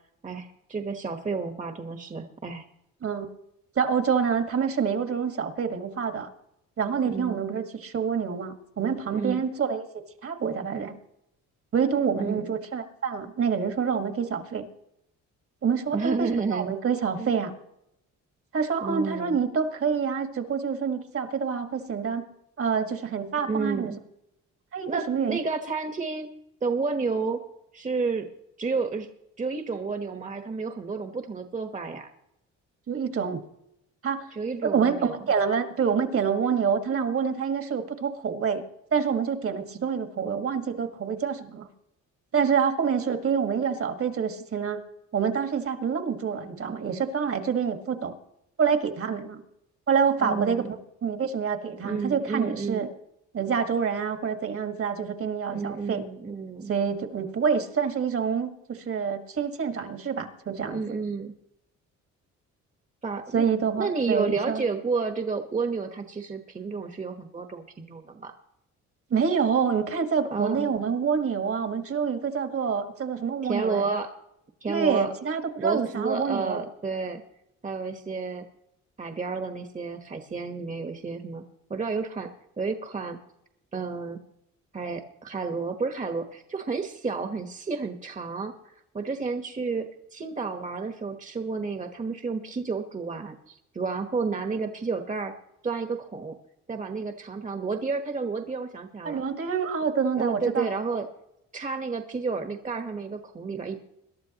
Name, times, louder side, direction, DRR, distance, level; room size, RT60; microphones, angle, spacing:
voice 1, 0.2-2.6 7.1-7.4 9.1-9.4 12.1-12.4 15.9-16.8 17.2-17.3 18.8-19.4 23.4-24.0 24.9-26.3 26.6-27.4 27.7-28.3 28.6-29.1 29.4-32.1 34.3-35.2 50.2-50.7 51.8-52.9 55.5-56.7 60.7-61.3 63.0-63.5 63.8-68.3 70.3-70.7 73.4-74.1 74.6-75.1 75.6-77.2 77.6-78.5 79.0-81.4 81.7-82.3 82.6-83.2 83.7-84.2 84.7-88.5 88.9-95.3 95.6-96.3 96.7-99.2 100.2-101.1 101.5-103.9, right 4 dB, 25° right, 6 dB, 1.2 m, -31 dB
voice 2, 3.8-6.3 6.8-9.8 10.2-11.0 11.7-14.7 15.6-17.5 18.5-22.2 22.6-23.9 24.7-25.4 32.9-33.4 34.0-34.3 34.6-38.6 38.9-41.7 42.3-44.8 45.1-48.1 48.6-49.4 49.9-50.7 51.0-52.9 53.3-56.0 56.7-60.8 63.3-64.6 69.1-74.0 74.7-76.6 99.0-100.7, right 6 dB, 50° right, 7 dB, 1.7 m, -27 dB
22.0 x 11.5 x 3.0 m, 0.81 s
cardioid pair, 90°, 30 cm